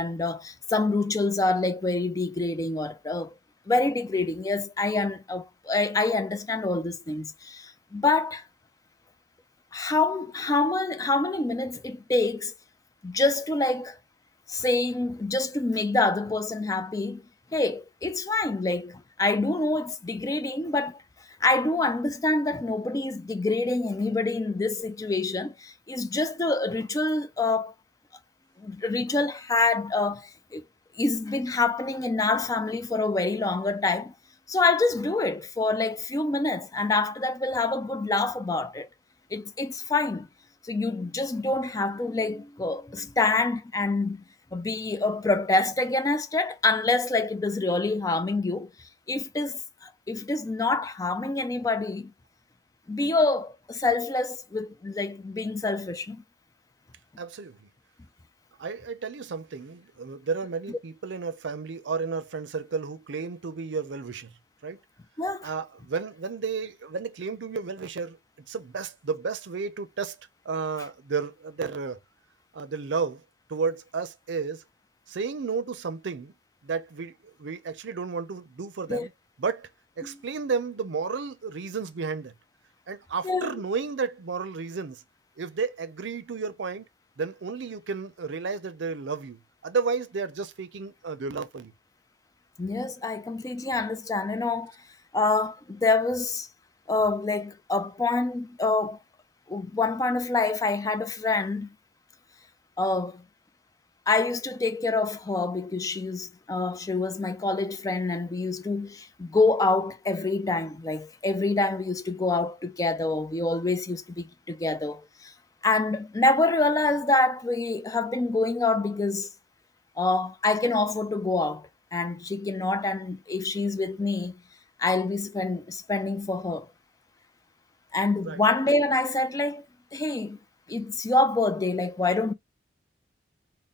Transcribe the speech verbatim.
and uh, some rituals are like very degrading or uh, very degrading. Yes, I, un- uh, I i understand all these things, but how how much how many minutes it takes just to like saying, just to make the other person happy. Hey, it's fine, like I do know it's degrading, but I do understand that nobody is degrading anybody in this situation. It's just the ritual uh, ritual had uh, is been happening in our family for a very longer time. So I'll just do it for like few minutes, and after that we'll have a good laugh about it. It's it's fine. So you just don't have to like uh, stand and be a protest against it, unless like it is really harming you. If it is if it is not harming anybody, be a selfless with like being selfish, no? Absolutely. I, I tell you something. Uh, there are many people in our family or in our friend circle who claim to be your well wisher, right? Yeah. Uh, when when they when they claim to be a well wisher, it's the best the best way to test uh, their their uh, uh, their love towards us is saying no to something that we we actually don't want to do for Yeah. them, but explain them the moral reasons behind that. And after Yeah. knowing that moral reasons, if they agree to your point, then only you can realize that they love you. Otherwise they are just faking uh, their love for you. Yes, I completely understand. You know, uh, there was uh, like a point, uh, one point of life, I had a friend. Uh, I used to take care of her because she's uh, she was my college friend, and we used to go out every time. Like every time we used to go out together. We always used to be together, and never realized that we have been going out because uh, I can afford to go out and she cannot. And if she's with me, I'll be spend, spending for her. And Right. one day when I said like, "Hey, it's your birthday. Like, why don't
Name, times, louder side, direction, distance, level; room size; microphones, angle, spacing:
voice 1, 0.0-3.3 3.7-8.4 9.7-12.5 13.0-14.0 14.5-17.2 17.5-21.0 21.4-27.7 28.6-30.6 31.0-34.1 34.5-38.9 39.3-40.3 40.6-44.2 44.5-48.7 49.1-52.1 52.9-56.2 60.7-60.8 65.2-65.5 78.9-79.1 80.0-80.2 83.2-83.5 92.6-94.7 95.1-96.5 96.9-99.0 99.5-101.7 102.8-103.2 104.1-115.3 115.6-119.3 120.0-124.3 124.8-126.7 127.9-129.6 129.9-130.4 130.7-132.3, left 3 dB, 20° left, 0.3 m, -26 dB
voice 2, 57.2-57.7 58.6-64.3 64.6-64.8 65.4-68.2 68.5-70.2 70.5-72.0 72.5-73.2 73.5-74.6 75.1-76.3 76.6-79.1 79.4-79.7 80.0-82.3 82.9-85.0 85.4-86.9 87.2-91.7 128.2-128.4, right 5 dB, 80° right, 0.5 m, -32 dB
4.0 x 2.1 x 3.6 m
head